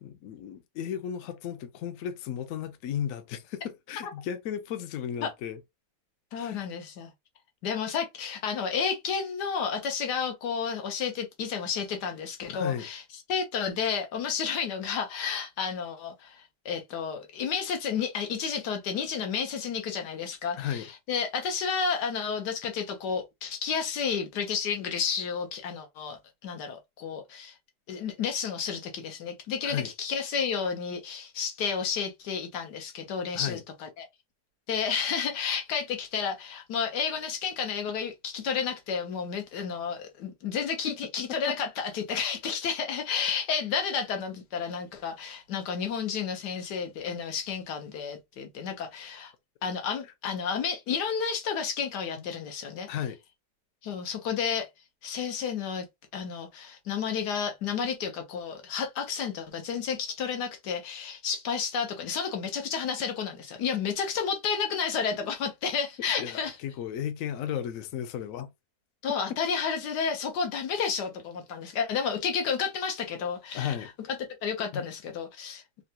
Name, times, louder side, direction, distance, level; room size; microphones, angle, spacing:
voice 1, 0.0-5.6 6.3-6.6 12.5-12.9 20.6-20.9 29.6-29.9 33.3-33.6 41.5-41.6 52.9-53.2 66.2-68.5 73.5-73.9 74.7-74.8, left 9 dB, 65° left, 0.8 m, -34 dB
voice 2, 6.3-7.1 7.6-13.0 13.3-27.5 27.9-34.1 34.7-49.3 49.6-52.9 53.8-54.7 55.0-55.8 56.1-66.5 69.0-73.7 74.4-75.6, left 6 dB, 85° left, 1.4 m, -31 dB
3.8 x 2.2 x 2.7 m
omnidirectional pair, 1.7 m